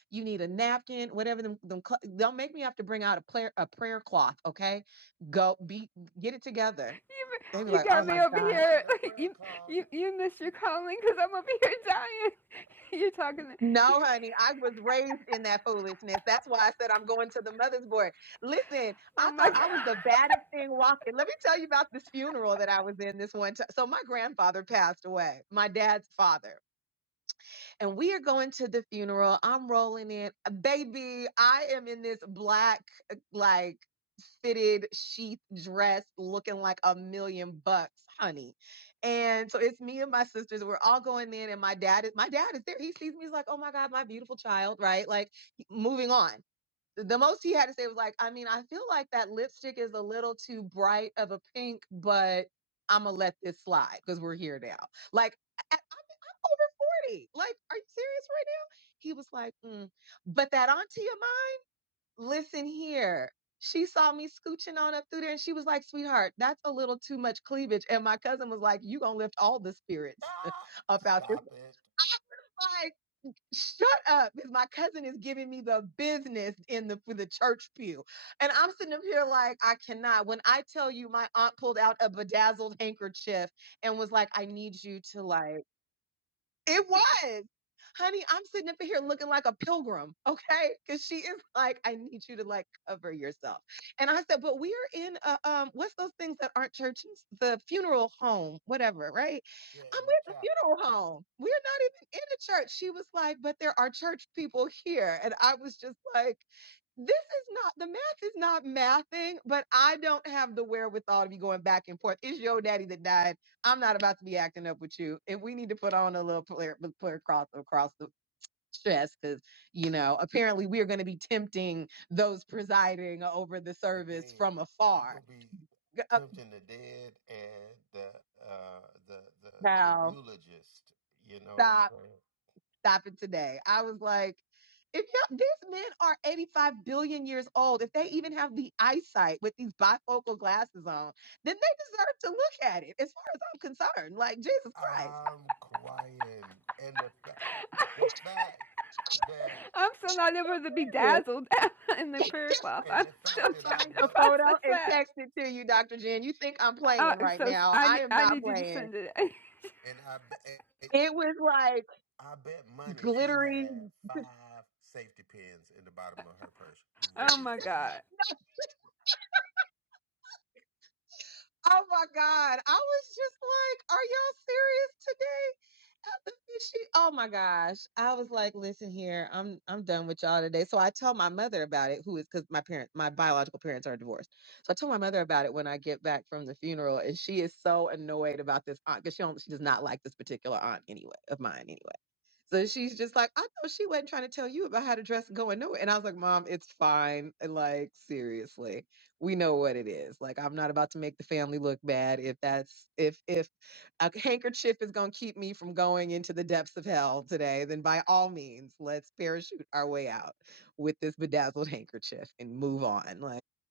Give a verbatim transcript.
You need a napkin, whatever them, them don't make me have to bring out a prayer a prayer cloth, okay? Go be get it together. You, you like, got oh me over God. here. You, you you missed your calling because I'm over here dying. You're talking. To- no, honey, I was raised in that foolishness. That's why I said I'm going to the mother's board. Listen, oh I thought God. I was the baddest thing walking. Let me tell you about this funeral that I was in this one time. So my grandfather passed away, my dad's father. And we are going to the funeral. I'm rolling in. Baby, I am in this black, like, fitted sheath dress looking like a million bucks, honey. And so it's me and my sisters. We're all going in, and my dad is my dad is there. He sees me. He's like, oh my God, my beautiful child, right? Like, moving on. The most he had to say was like, I mean, I feel like that lipstick is a little too bright of a pink, but I'm going to let this slide because we're here now. Like, I, I'm over forty. Like, are you serious right now? He was like, mm. But that auntie of mine, listen here. She saw me scooching on up through there and she was like, sweetheart, that's a little too much cleavage. And my cousin was like, you gonna lift all the spirits up out this. I was like, shut up, because my cousin is giving me the business in the for the church pew. And I'm sitting up here like, I cannot. When I tell you my aunt pulled out a bedazzled handkerchief and was like, I need you to like, it was. Honey, I'm sitting up here looking like a pilgrim, okay? Because she is like, I need you to like cover yourself. And I said, but we are in a, um, what's those things that aren't churches? The funeral home, whatever, right? Yeah, I'm with the funeral home. We're not even in the church. She was like, but there are church people here. And I was just like, this is not, the math is not mathing, but I don't have the wherewithal to be going back and forth. It's your daddy that died. I'm not about to be acting up with you. And we need to put on a little player, player cross across the chest because, you know, apparently we are going to be tempting those presiding over the service from afar. Be tempting the dead and the, uh, the, the, the eulogist, you know. Stop. Stop it today. I was like, if y'all, these men are eighty-five billion years old, if they even have the eyesight with these bifocal glasses on, then they deserve to look at it, as far as I'm concerned. Like, Jesus Christ. I'm crying. And the fact, the fact that... I'm still not able to be dazzled in the prayer cloth. I'm still trying to photo and text it to you, Doctor Jen. You think I'm playing uh, right so now. I, I am I not need playing. You to send it. And I, it, it was like... I bet money glittery five safety pins in the bottom of her purse. Oh my God. Oh my God. I was just like, are y'all serious today? She, oh my gosh. I was like, listen here, I'm I'm done with y'all today. So I told my mother about it, who is because my parents, my biological parents are divorced. So I told my mother about it when I get back from the funeral, and she is so annoyed about this aunt because she don't, she does not like this particular aunt anyway, of mine anyway. So she's just like, I know she wasn't trying to tell you about how to dress and going nowhere. And I was like, Mom, it's fine. And like, seriously, we know what it is. Like, I'm not about to make the family look bad. If that's, if, if a handkerchief is going to keep me from going into the depths of hell today, then by all means, let's parachute our way out with this bedazzled handkerchief and move on. Like,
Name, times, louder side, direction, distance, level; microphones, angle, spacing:
voice 1, 0.1-7.0 7.5-8.6 13.6-20.3 20.5-26.6 27.4-32.8 33.1-33.8 34.2-37.9 38.2-46.4 47.0-52.5 52.9-55.3 55.7-58.7 59.0-61.6 62.2-63.3 63.6-70.1 70.9-71.4 72.0-72.9 73.2-85.6 86.7-87.5 87.8-97.1 97.4-113.3 113.6-118.1 118.7-125.1 126.0-126.2 129.6-130.1 131.6-131.9 132.8-134.3 134.9-145.1 148.0-148.1 149.1-149.2 150.4-151.2 152.2-152.6 153.3-158.9 160.9-161.8 163.0-163.9 164.1-164.2 167.2-167.7 168.2-168.7 169.1-169.7 170.2-170.4 171.1-175.5 176.0-190.0 190.3-191.9 192.5-198.8 199.2-202.6 203.0-213.4, right 5 dB, 25° right, 0.8 m, -30 dB
voice 2, 6.9-13.7 16.1-16.2 18.5-18.6 19.2-20.4 22.3-22.4 147.4-148.0 148.4-148.5 148.8-149.1 149.5-153.1 153.4-153.5 153.9-154.9 157.0-159.7 167.2-168.0, right 2 dB, 5° left, 0.3 m, -30 dB
voice 3, 7.5-8.1 8.6-9.8 10.4-10.5 70.2-70.7 71.0-71.7 99.7-100.4 123.9-124.5 125.0-125.6 126.1-130.8 131.2-132.2 144.7-147.4 148.0-148.6 149.3-149.6 152.8-154.2 156.3-156.4 159.8-160.9 162.2-168.0, right 7 dB, 55° right, 7.8 m, -46 dB
supercardioid pair, 65°, 40 cm